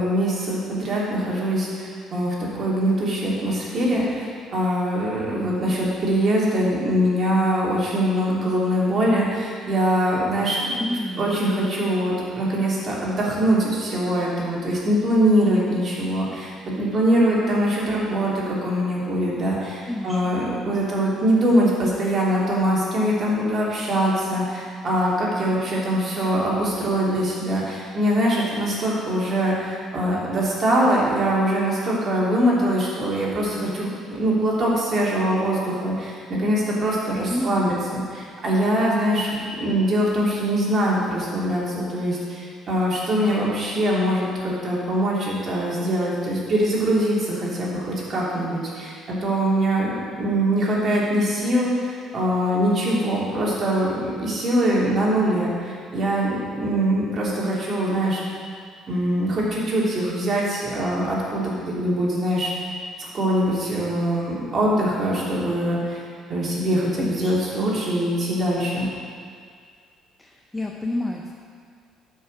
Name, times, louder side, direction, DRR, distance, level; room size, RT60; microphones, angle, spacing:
voice 1, 0.0-10.7 11.2-58.2 58.9-62.5 63.1-66.0 66.3-68.9, equal, 40° right, -5 dB, 2.6 m, -23 dB
voice 2, 10.8-11.3 19.8-20.3 37.3-37.8 67.0-67.3 70.2-71.3, left 1 dB, 10° left, -1 dB, 0.7 m, -29 dB
12.0 x 5.6 x 5.1 m, 2.1 s
cardioid pair, 135°, 0 cm